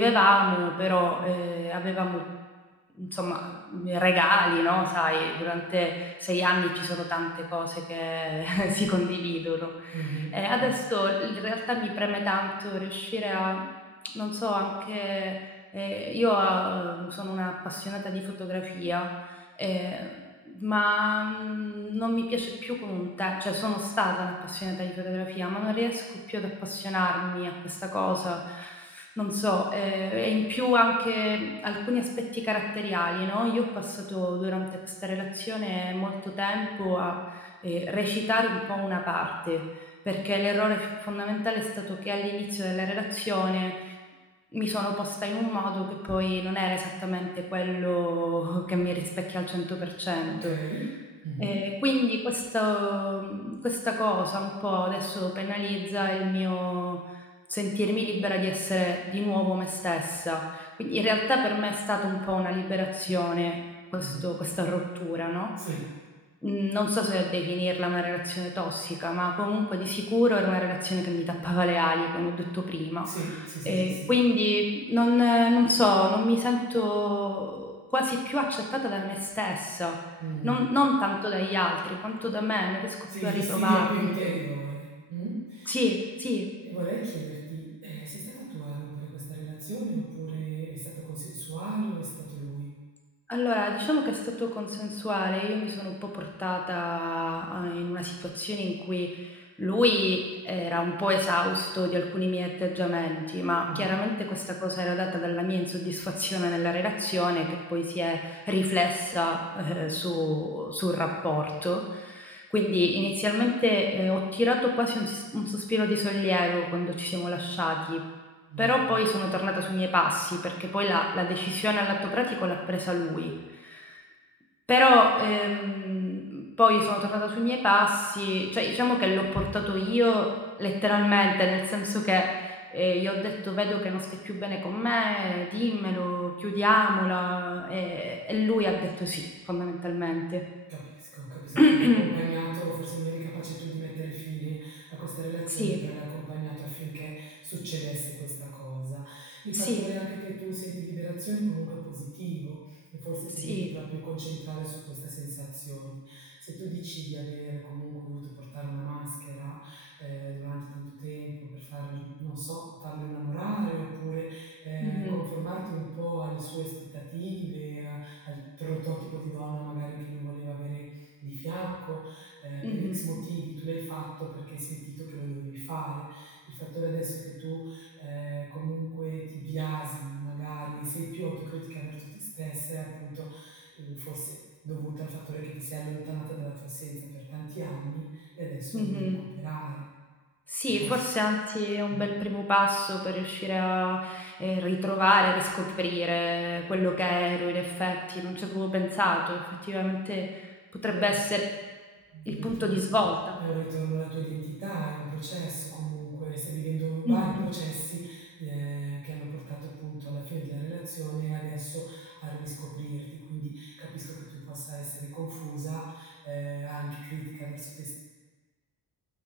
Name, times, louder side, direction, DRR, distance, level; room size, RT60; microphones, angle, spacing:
voice 1, 0.0-2.2 3.0-13.7 14.1-15.4 15.7-20.1 20.5-26.0 26.3-44.0 44.5-50.6 51.4-57.2 57.5-63.6 63.9-65.5 66.4-73.1 73.7-80.0 80.4-83.0 83.2-84.1 85.7-86.5 93.3-118.0 118.6-124.0 124.7-130.3 130.6-140.4 141.6-142.1 145.6-145.8 149.5-149.9 153.4-153.7 164.8-165.2 172.6-173.0 188.7-189.2 190.5-200.5 200.8-201.4 202.3-203.4 207.1-207.5, left 1 dB, 5° left, 0 dB, 0.4 m, -27 dB
voice 2, 9.9-10.7 50.2-50.9 51.2-51.5 64.0-64.3 65.6-65.9 73.0-74.1 80.2-80.7 83.1-85.8 86.6-92.7 103.7-103.9 118.5-118.9 140.7-184.4 184.6-189.8 190.7-190.9 191.9-192.0 200.8-201.2 202.1-202.9 203.4-217.9, right 3 dB, 75° right, -7 dB, 0.9 m, -36 dB
5.8 x 2.3 x 2.5 m, 1.3 s
cardioid pair, 60°, 48 cm